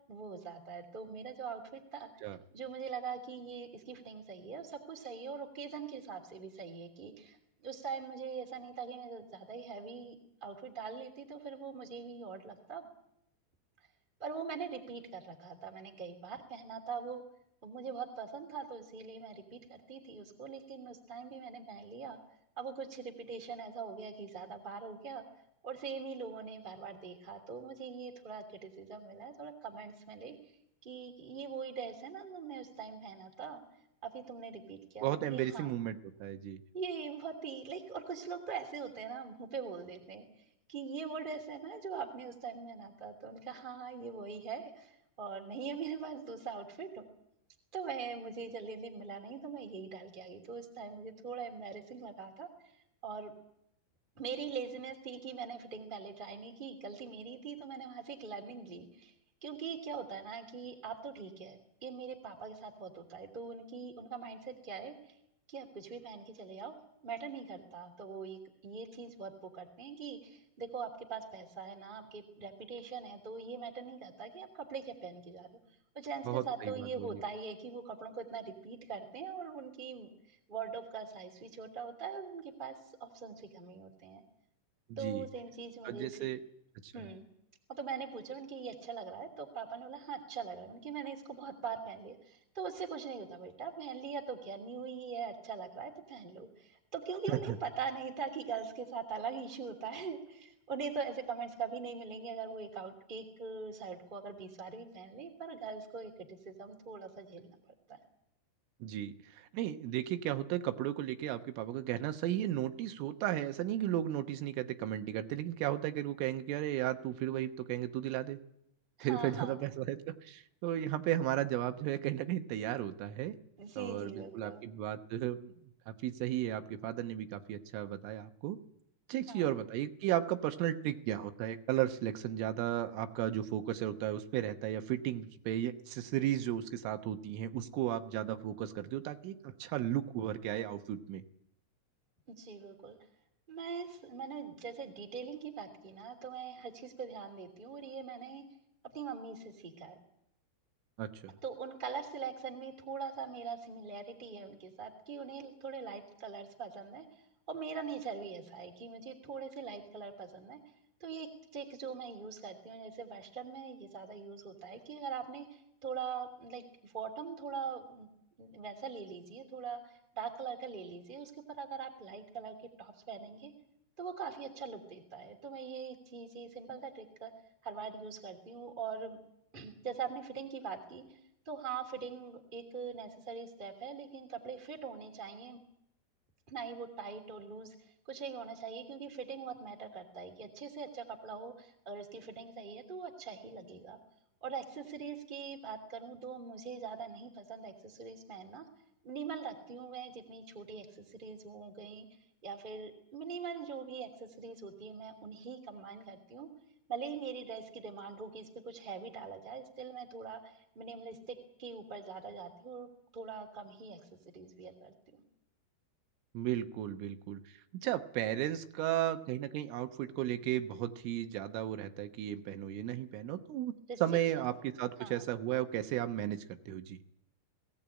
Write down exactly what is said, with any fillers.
वो हो जाता है। तो मेरा जो आउटफिट था, अच्छा। जो मुझे लगा कि ये इसकी फिटिंग सही है और सब कुछ सही है और ओकेज़न के हिसाब से भी सही है कि उस टाइम मुझे ऐसा नहीं था कि मैं ज़्यादा ही हेवी आउटफिट डाल लेती तो फिर वो मुझे ही ऑड लगता। पर वो मैंने रिपीट कर रखा था, मैंने कई बार पहना था वो, मुझे बहुत पसंद था तो इसीलिए मैं रिपीट करती थी उसको, लेकिन उस टाइम भी मैंने पहन लिया। अब वो कुछ रिपिटेशन ऐसा हो गया कि ज़्यादा बार हो गया और सेम ही लोगों ने बार-बार देखा, तो मुझे ये थोड़ा क्रिटिसिज़्म मिला है, थोड़ा कमेंट्स मिले कि ये वही ड्रेस है ना तुमने उस टाइम पहना था, अभी तुमने रिपीट किया। बहुत कि एम्बैरेसिंग हाँ। मोमेंट होता है। जी। ये बहुत ही लाइक और कुछ लोग तो ऐसे होते हैं ना मुँह पे बोल देते हैं कि ये वो ड्रेस है ना जो आपने उस टाइम पहना था? तो मैंने कहा हाँ, हाँ, ये वही है और नहीं है मेरे पास दूसरा आउटफिट। तो मैं मुझे जल्दी-जल्दी मिला नहीं तो मैं यही डाल के आ गई। तो उस टाइम मुझे थोड़ा एम्बैरेसिंग लगा था और मेरी लेज़ीनेस थी कि मैंने फिटिंग पहले ट्राई नहीं की, गलती मेरी थी तो मैंने वहाँ से एक लर्निंग ली। क्योंकि क्या होता है ना कि आप तो ठीक है, ये मेरे पापा के साथ बहुत होता है, तो उनकी उनका माइंडसेट क्या है कि आप कुछ भी पहन के चले जाओ, मैटर नहीं करता। तो वो एक ये चीज़ बहुत वो करते हैं कि देखो आपके पास पैसा है ना, आपकी रेपुटेशन है, तो ये मैटर नहीं करता कि आप कपड़े क्या पहन के जा रहे हो। और जेंट्स के बहुत साथ सही तो बात ये बोली। होता ही है कि वो कपड़ों को इतना रिपीट करते हैं और उनकी वार्डरोब का साइज़ भी छोटा होता है और उनके पास ऑप्शंस भी कम ही होते हैं। तो जी। सेम चीज़ अ, मुझे थी। जैसे अच्छा। हुँ। और तो मैंने पूछा मैंने कि ये अच्छा लग रहा है? तो पापा ने बोला हाँ, अच्छा लग रहा है। मैंने कि मैंने इसको बहुत बार पहन लिया। तो उससे कुछ नहीं होता बेटा, पहन लिया तो क्या न्यू ही है, अच्छा लग रहा है तो पहन लो। तो क्योंकि उन्हें पता नहीं था कि गर्ल्स के साथ अलग इश्यू होता है। उन्हें तो ऐसे कमेंट्स कभी नहीं मिलेंगे अगर वो एक आउट एक शर्ट को अगर बीस बार भी पहन ले, पर गर्ल्स को ये क्रिटिसिज़्म थोड़ा-सा झेलना पड़ता है। जी। नहीं, देखिए क्या होता है कपड़ों को लेके आपके पापा का कहना सही है, नोटिस होता है, ऐसा नहीं है कि लोग नोटिस नहीं करते, कमेंट नहीं करते, लेकिन क्या होता है कि वो कहेंगे कि अरे यार! तू फिर वही तो कहेंगे तू दिला दे, तेरे पे हाँ, ज़्यादा हाँ। पैसा है तो। तो यहाँ पे हमारा जवाब जो है कहीं न कहीं तैयार होता है जी, और जी, बिल्कुल बिल्कुल। आपकी बात काफ़ी सही है, आपके फादर ने भी काफ़ी अच्छा बताया आपको। अच्छा एक चीज़ और हाँ। बताइए कि आपका पर्सनल ट्रिक क्या होता है? कलर सिलेक्शन ज़्यादा आपका जो फ़ोकस है होता है उस पे रहता है या फिटिंग्स पे या एक्सेसरीज़ जो उसके साथ होती हैं, उसको आप ज़्यादा फ़ोकस करते हो ताकि एक अच्छा लुक उभर के आए आउटफिट में? जी, बिल्कुल। मैं स मैंने जैसे डिटेलिंग की बात की ना, तो मैं हर चीज़ पे ध्यान देती हूँ और ये मैंने अपनी मम्मी से सीखा है। अच्छा। तो उन कलर सिलेक्शन में थोड़ा-सा मेरा सिमिलैरिटी है उनके साथ कि उन्हें थोड़े लाइट कलर्स पसंद हैं और मेरा नेचर भी ऐसा है कि मुझे थोड़े-से लाइट कलर पसंद हैं। तो ये एक ट्रिक जो मैं यूज़ करती हूँ, जैसे वेस्टर्न में ये ज़्यादा यूज़ होता है कि अगर आपने थोड़ा लाइक बॉटम थोड़ा उम, वैसा ले लीजिए, थोड़ा डार्क कलर का ले लीजिए, उसके ऊपर अगर आप लाइट कलर के टॉप्स पहनेंगे, तो वो काफ़ी अच्छा लुक देता है। तो मैं ये चीज़ ये सिंपल सा ट्रिक हर बार यूज़ करती हूँ और जैसे आपने फिटिंग की बात की, तो हाँ, फिटिंग एक नेसेसरी स्टेप है, लेकिन कपड़े फिट होने चाहिए, ना ही वो टाइट और लूज़ कुछ नहीं होना चाहिए क्योंकि फिटिंग बहुत मैटर करता है कि अच्छे से अच्छा कपड़ा हो, अगर उसकी फिटिंग सही है, तो वो अच्छा ही लगेगा। और एक्सेसरीज़ की बात करूँ तो मुझे ज़्यादा नहीं पसंद एक्सेसरीज़ पहनना, मिनिमल रखती हूँ मैं, जितनी छोटी एक्सेसरीज़ हो गई या फिर मिनिमल जो भी एक्सेसरीज़ होती है, मैं उन्हीं कंबाइन करती हूँ। भले ही मेरी ड्रेस की डिमांड हो कि इस पे कुछ हैवी डाला जाए, स्टिल मैं थोड़ा मिनिमलिस्टिक के ऊपर ज़्यादा जाती हूँ और थोड़ा कम ही एक्सेसरीज़ वियर करती हूँ। बिल्कुल, बिल्कुल। अच्छा पेरेंट्स का कहीं न कहीं आउटफिट को लेके बहुत ही ज़्यादा वो रहता है कि ये पहनो, ये नहीं पहनो, तो उस समय रिस्ट्रिक्शन। आपके साथ कुछ हाँ। ऐसा हुआ है और कैसे आप मैनेज करते हो? जी।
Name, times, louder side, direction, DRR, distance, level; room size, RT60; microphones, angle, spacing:
voice 1, 0.1-2.1 2.5-12.8 14.2-17.2 17.6-22.2 22.6-25.2 25.6-30.4 30.8-33.6 34.0-35.7 36.7-40.2 40.7-47.0 47.7-52.5 53.0-53.3 54.1-59.1 59.4-65.2 65.5-66.8 67.0-75.5 75.9-82.7 83.0-84.2 85.0-86.3 86.9-87.2 87.8-107.6 107.9-108.0 119.0-119.6 123.6-124.6 129.3-129.5 142.3-143.0 143.5-148.4 148.9-150.0 151.3-157.0 157.5-160.6 161.0-168.1 168.4-173.5 174.0-177.3 177.6-179.2 179.5-181.0 181.5-185.6 186.5-187.7 188.1-194.0 194.4-198.6 199.0-202.1 202.4-206.5 206.9-212.9 213.1-214.0 214.3-215.2 223.9-224.5 225.0-225.3, right 6 dB, 15° right, 2 dB, 1.8 m, -42 dB
voice 2, 35.0-36.6 76.3-77.2 84.9-85.3 85.9-86.4 86.8-86.9 97.3-97.6 108.8-118.4 119.0-123.4 123.8-125.5 125.9-128.6 129.1-141.2 151.0-151.3 216.4-217.4 217.7-223.7 224.0-227.0, right 12 dB, 85° right, 7 dB, 3.6 m, -35 dB
21.5 x 17.0 x 8.8 m, 0.78 s
omnidirectional pair, 5.7 m